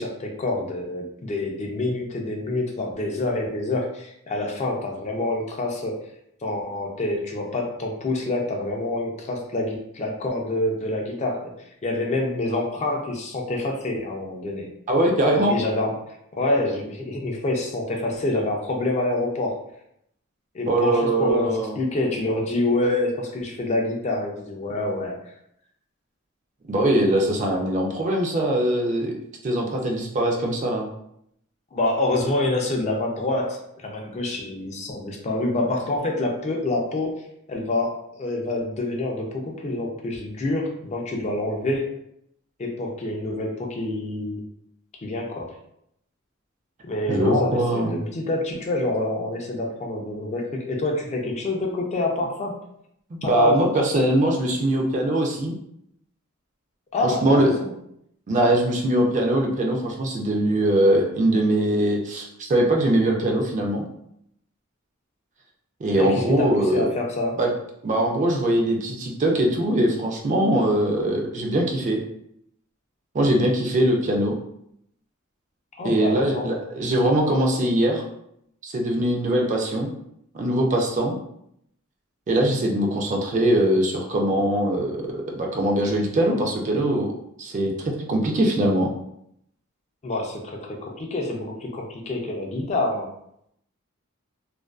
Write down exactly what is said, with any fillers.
sur tes cordes, heu, des des minutes et des minutes, voire des heures et des heures et à la fin, tu as vraiment une trace, heu, dans tes tu vois pas ton pouce là, tu as vraiment une trace de la gui de la corde, heu, de la guitare. Il y avait même mes empreintes, ils se sont effacés à un moment donné. Ah ouais, Et carrément? j'avais un ouais, j'ai une fois, ils se sont effacés, j'avais un problème à l'aéroport et Oh pour là juste pour là leur là. expliquer, tu leur dis: «Ouais, c'est parce que je fais de la guitare». Ils disent: «Ouais, ouais». Bah oui, là, ça, c'est un énorme problème ça, heu, que tes empreintes, elles disparaissent comme ça. Bah, heureusement, il y en a ceux de la main droite. La main gauche, ils sont disparus. Bah, parce qu'en fait, la peu la peau, elle va elle va devenir de beaucoup plus en plus dure, donc tu dois l'enlever et pour qu'il y ait une nouvelle peau qui qui vient, quoi. Mais Je on essaie de vois. petit à petit, tu vois, genre, on essaie d'apprendre de nouvelles trucs. Et toi, tu fais quelque chose de côté à part ça, Bah, moi, malheureusement? personnellement, je me suis mis au piano aussi. Ah, Franchement, le intéressant. ouais, je me suis mis au piano. Le piano, franchement, c'est devenu, heu, une de mes je savais pas que j'aimais bien le piano finalement et Et en qu'est-ce qui t'a gros, poussé à heu, faire ça? bah bah, en gros, je voyais des petits TikTok et tout et franchement, heu, j'ai bien kiffé. Moi, j'ai bien kiffé le piano Oh, et là j intéressant. là, j'ai vraiment commencé hier. C'est devenu une nouvelle passion, un nouveau passe-temps et là, j'essaie de me concentrer, heu, sur comment, heu, bah, comment bien jouer du piano parce que le piano, c'est très, très compliqué finalement. Bah, c'est très, très compliqué. C'est beaucoup plus compliqué que la guitare, hein.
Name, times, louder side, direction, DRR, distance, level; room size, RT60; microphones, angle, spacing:
voice 1, 0.0-6.1 6.4-14.7 15.3-19.6 20.5-25.2 31.7-41.9 42.6-44.4 45.0-45.6 46.8-52.6 53.2-53.7 56.9-57.7 66.0-67.4 75.8-76.5 90.0-93.1, left 2 dB, 30° left, 1 dB, 0.4 m, -27 dB
voice 2, 14.9-15.6 20.6-21.8 26.7-29.2 29.4-30.9 47.1-47.9 53.2-55.5 57.0-57.6 58.3-63.8 65.8-66.9 67.4-67.5 67.8-72.0 73.1-74.3 75.8-78.0 78.6-79.9 80.3-81.2 82.3-87.1 87.4-88.9, right 1 dB, 35° right, 1 dB, 0.4 m, -22 dB
2.4 x 2.2 x 2.3 m, 0.75 s
head